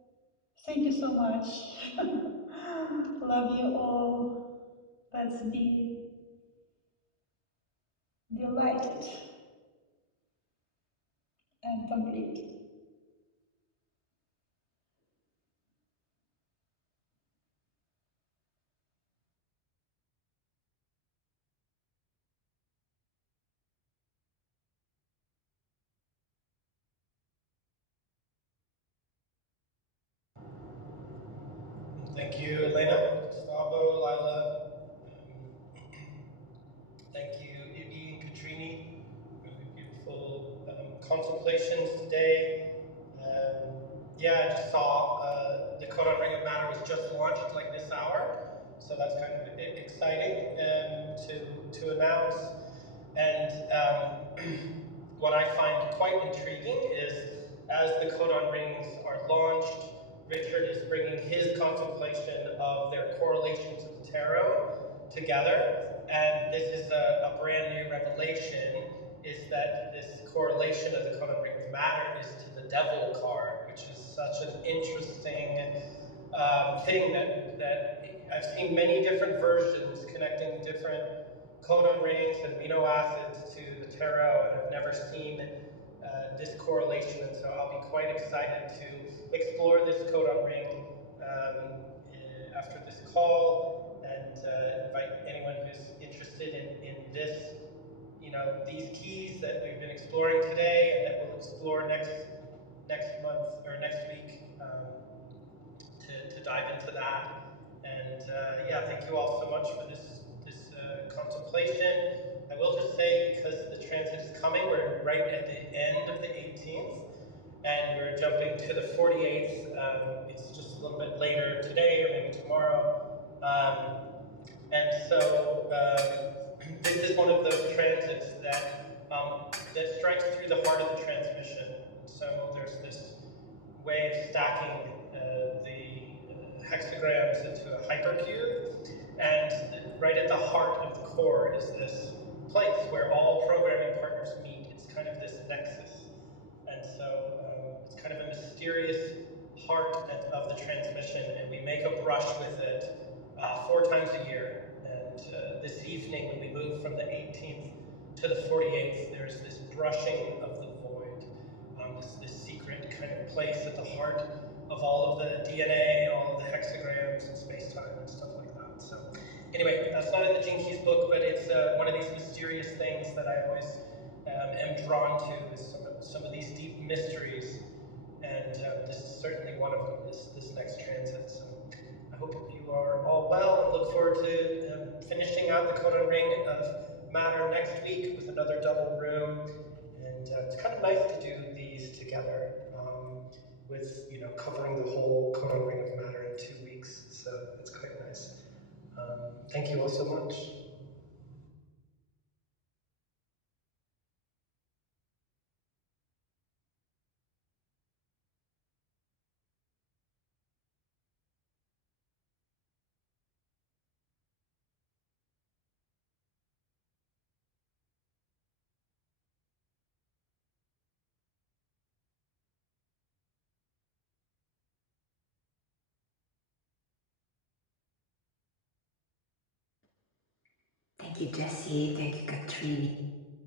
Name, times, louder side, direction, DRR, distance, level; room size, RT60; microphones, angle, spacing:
voice 1, 0.6-2.2 2.5-4.3 5.1-5.9 8.3-9.3 11.6-12.3, left 1 dB, 85° left, 0 dB, 6.8 m, -31 dB
voice 2, 30.4-81.1 81.4-193.2 193.7-200.6, right 1 dB, 25° right, -2 dB, 7.1 m, -31 dB
sound 1, 125.2-125.4 126.0-126.2 126.8-127.1 127.5-127.7 128.5-128.7 129.5-129.7 130.6-130.9, right 1 dB, 50° right, 3.3 m, -38 dB
voice 3, 231.0-232.9, left 1 dB, 10° left, -2 dB, 2.5 m, -33 dB
25.5 x 13.0 x 9.1 m, 1.4 s
omnidirectional pair, 1.1 m